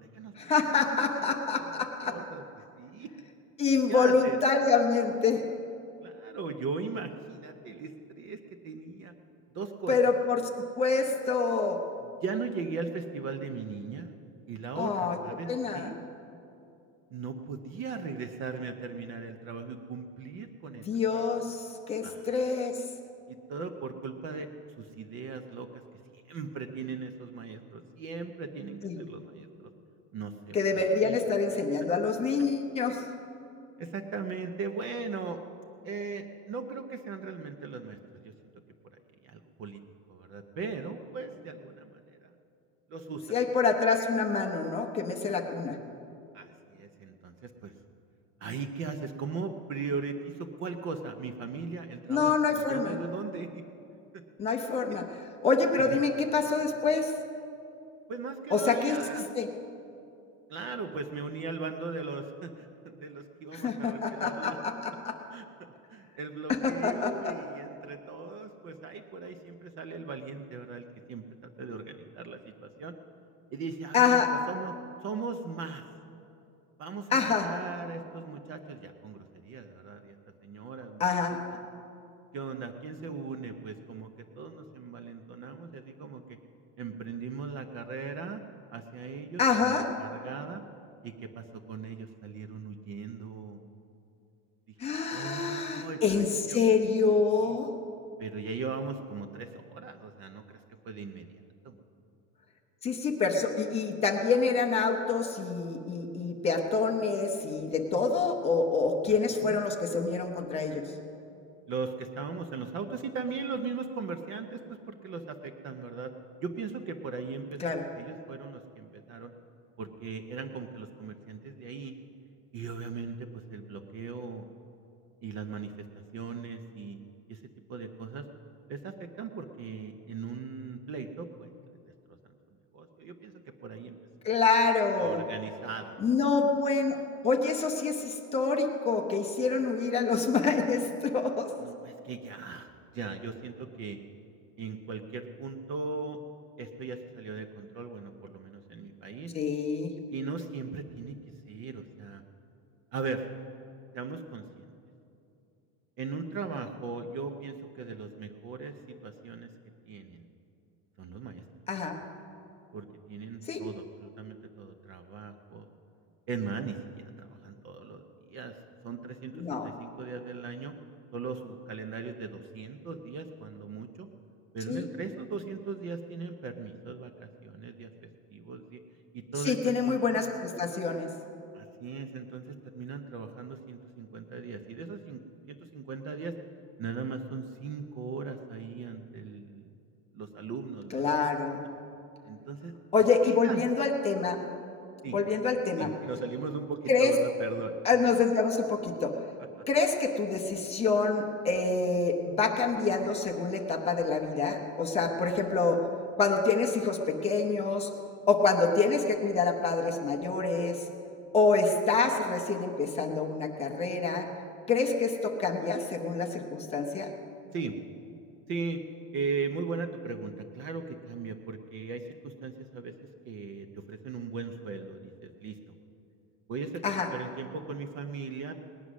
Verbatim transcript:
De que no sé qué. Yo creo que sí. ¿Qué haces? Involuntariamente. Claro, yo imagínate el estrés que tenía, dos cosas. Pero por supuesto. Ya no llegué al festival de mi niña, y la otra, Ay, qué ¿sabes qué? pena. No podía regresarme a terminar el trabajo y cumplir con eso. Dios, qué estrés. Y todo por culpa de sus ideas locas que siempre tienen esos maestros, siempre tienen que ser Sí. los maestros, no sé Que por deberían qué. estar enseñando a los niños. Exactamente. Bueno, eh, no creo que sean realmente los maestros, yo siento que por ahí hay algo político, ¿verdad? Pero, pues, de alguna manera los Sí usan. hay por atrás una mano, ¿no?, que mece la cuna. Así es, entonces, pues, ¿ahí qué haces? ¿Cómo prioritizo cuál cosa? ¿Mi familia, el No, no hay trabajo? ¿Dónde, de forma. dónde? No hay forma. Oye, pero dime, ¿qué pasó después? Pues, más que O sea, nada ¿qué ya hiciste? claro, pues, me uní al bando de los de los que íbamos a retirarlo. El bloqueo, y entre todos, pues, ahí por ahí siempre sale el valiente, ¿verdad? El que siempre trata de organizar la situación, y dice: "Ay, pues Ajá. somos somos más, vamos a Ajá. sacar a estos muchachos", ya con groserías, ¿verdad? Y hasta señoras, muchachos, Ajá. ¿qué onda? ¿Quién se une? Pues, como que todos nos envalentonamos, y así como que emprendimos la carrera hacia ellos con la Ajá. cargada, ¿y qué pasó con ellos? Salieron huyendo. Dije: "Ay, ¿En pues yo sí", serio? pero ya llevábamos como tres horas, o sea, no creas que fue de inmediato. Sí, sí, perso ¿y y también eran autos y y y peatones y de todo, o o quiénes fueron los que se unieron contra ellos? Los que estábamos en los autos, y también los mismos comerciantes, pues, porque los afectan, ¿verdad? Yo pienso que por ahí empezó, que ellos Claro. fueron los que empezaron, porque eran como que los comerciantes de ahí, y obviamente, pues, el bloqueo y las manifestaciones, y y ese tipo de cosas, les afectan porque en un pleito, pues, les destrozan su negocio. Yo pienso que por ahí empezó, Claro. organizado. No, bueno. Oye, eso sí es histórico, que hicieron huir a los maestros. No, es que ya, ya, yo siento que en cualquier punto esto ya se salió de control, bueno, por lo menos en mi país, y Sí. no siempre tiene que ser, o sea, a ver, seamos conscientes. En un trabajo, yo pienso que de los mejores situaciones que tienen son los maestros. Ajá. Porque tienen todo, Sí. absolutamente todo, trabajo, es más, ni siquiera trabajan todos los días, son trescientos sesenta y cinco No. días del año, solo su calendario es de doscientos días, cuando mucho, pero en entre esos Sí. doscientos días tienen permisos, vacaciones, días festivos, die y todo Sí, eso tiene muy buenas prestaciones. Así es, entonces terminan trabajando ciento cincuenta días, y de esos cin ciento cincuenta días, nada más son cinco horas ahí ante el los alumnos, ¿verdad? Claro. Entonces, Oye, y ¿qué volviendo tanto? al tema Sí, volviendo al sí, tema, nos salimos un poquito, ¿crees? ¿verdad? Perdón. Ah, nos desviamos un poquito. ¿Crees que tu decisión, eh, va cambiando según la etapa de la vida? O sea, por ejemplo, cuando tienes hijos pequeños, o cuando tienes que cuidar a padres mayores, o estás recién empezando una carrera, ¿crees que esto cambia según la circunstancia? Sí, sí, eh, muy buena tu pregunta. Claro que cambia, porque hay circunstancias a veces que te ofrecen un buen sueldo, dices: "Listo, voy a sacrificar el Ajá. tiempo con mi familia".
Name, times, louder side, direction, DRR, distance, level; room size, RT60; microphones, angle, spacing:
voice 1, 0.4-2.2 3.6-5.4 9.9-11.8 14.8-15.2 15.5-15.9 20.9-22.8 28.8-29.0 30.5-33.0 43.3-45.8 52.1-53.0 54.4-55.0 55.4-57.1 58.5-59.5 63.5-65.2 66.5-67.3 73.9-74.3 77.1-77.5 81.0-81.4 89.4-89.9 94.8-97.7 102.8-110.8 117.6-117.8 134.2-135.2 136.0-137.0 137.2-141.5 149.3-149.9 161.7-161.9 163.5-163.6 169.3-169.7 174.7-174.8 179.4-181.1 190.9-191.6 192.9-194.4 195.1-195.9 196.9-197.1 197.8-199.1 199.7-205.8 206.2-207.9 208.3-210.9 211.3-214.3 214.7-217.1 226.8-227.1, left 4 dB, 15° left, 3 dB, 0.8 m, -27 dB
voice 2, 0.9-2.4 2.8-3.3 3.9-4.4 6.0-8.4 8.6-9.1 9.5-9.9 12.2-14.1 14.5-15.9 17.1-20.8 21.1-21.2 22.0-22.4 23.3-24.5 24.7-25.8 26.1-29.7 30.1-30.6 31.0-31.2 32.4-32.5 33.8-35.4 35.8-38.3 39.2-39.8 40.1-41.9 42.2-42.3 42.9-43.4 46.3-47.7 48.4-52.3 52.7-53.6 54.1-54.2 55.8-56.0 58.1-59.3 60.5-64.6 65.3-65.4 65.9-72.9 73.5-74.2 74.5-74.7 75.0-75.8 76.8-77.2 77.4-80.2 80.4-81.0 81.3-81.4 82.3-84.1 84.4-86.4 86.8-88.4 88.7-90.6 91.0-93.6 94.7-94.8 95.1-96.6 97.4-97.6 98.2-101.8 109.1-109.2 109.4-109.6 111.7-116.1 116.4-117.6 117.9-119.3 119.8-122.0 122.5-124.4 125.2-125.8 126.1-127.0 127.3-127.4 127.7-128.2 128.7-131.5 132.7-134.0 134.9-136.3 141.6-144.0 144.6-146.2 146.6-149.3 150.1-151.1 151.5-152.2 152.9-153.3 153.9-154.6 156.0-159.5 159.9-160.3 161.0-161.4 162.7-165.7 166.3-168.6 168.8-170.7 171.1-174.1 174.5-177.9 178.3-178.8 179.1-180.0 181.5-185.2 185.5-186.3 186.8-189.7 190.1-191.2 192.3-192.7 193.3-193.6 195.0-195.2 195.8-197.7 217.5-217.8 218.5-218.8 219.1-222.9 223.2-225.6 226.5-226.9 227.1-228.5, right 5 dB, 30° right, 7 dB, 0.6 m, -38 dB
19.0 x 9.7 x 6.1 m, 2.7 s
cardioid pair, 180°, 39 cm